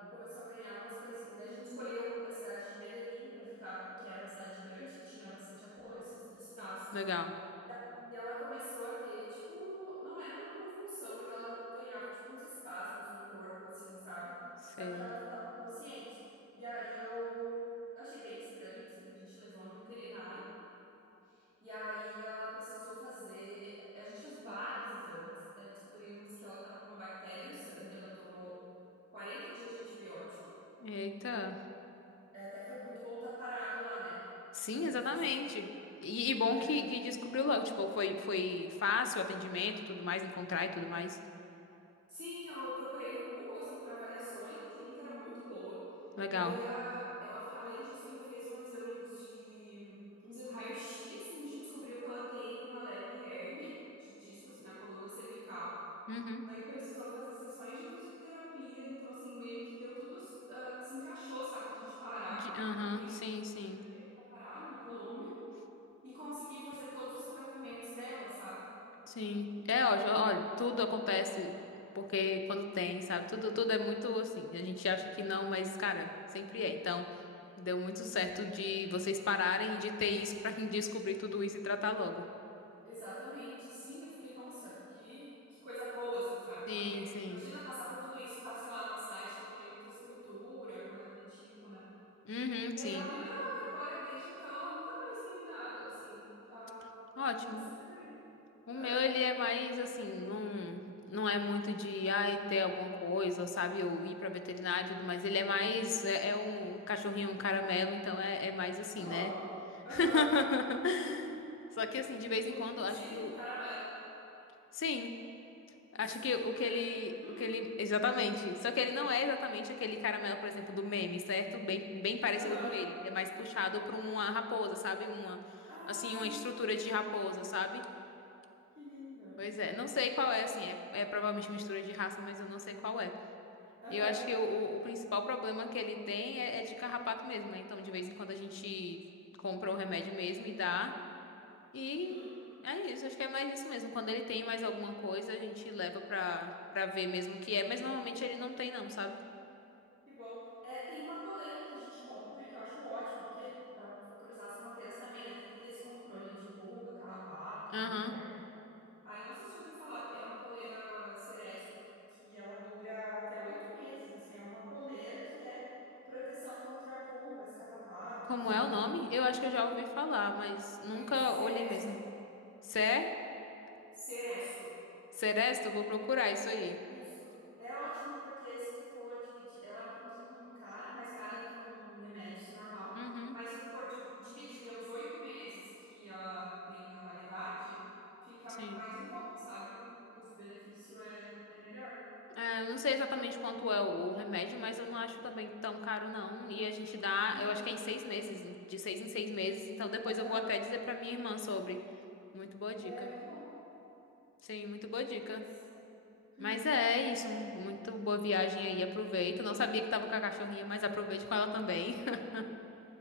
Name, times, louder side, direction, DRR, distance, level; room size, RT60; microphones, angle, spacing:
voice 1, 0.1-6.8 7.9-14.3 14.7-16.2 16.5-17.5 17.9-20.4 21.6-28.5 29.1-30.5 32.3-34.2 34.7-35.2 36.4-36.6 42.1-45.7 46.3-50.0 50.2-53.7 54.0-55.7 56.5-63.1 63.8-64.0 64.3-65.3 66.0-68.7 69.5-69.6 82.8-85.2 85.6-87.0 87.3-91.8 92.7-96.9 97.5-98.1 98.7-99.0 109.0-109.4 109.8-110.2 112.4-113.9 116.2-116.8 117.2-117.5 122.3-122.7 125.7-126.4 128.8-129.4 133.8-134.2 141.9-142.3 150.1-150.3 150.6-153.5 153.8-153.9 154.2-158.3 159.0-161.8 162.1-165.6 166.1-168.8 170.9-171.7 173.9-174.7 176.9-177.3 177.6-182.9 183.3-187.7 188.2-189.8 190.2-191.9 197.3-197.6 200.0-200.5 202.8-203.4 205.3-205.4 206.3-206.6, equal, 35° right, -13 dB, 2.0 m, -44 dB
voice 2, 6.9-7.3 14.8-15.1 30.8-31.6 34.5-35.7 36.0-41.2 46.2-46.5 56.1-56.4 62.5-63.8 69.1-71.6 71.9-77.0 77.6-82.2 86.7-87.5 92.3-93.1 97.2-97.7 98.7-109.3 109.9-111.3 111.8-113.3 114.7-115.1 115.9-117.1 117.4-125.4 125.9-127.8 129.4-133.1 133.9-139.0 139.4-140.9 141.7-142.2 142.6-149.2 157.7-158.1 168.3-172.0 172.7-173.1 175.2-176.8 183.0-183.3 188.6-188.9 192.4-201.8 202.3-203.1 204.5-205.4 206.4-212.5, left 4 dB, 60° left, 7 dB, 0.5 m, -35 dB
8.6 x 7.5 x 4.2 m, 2.9 s
head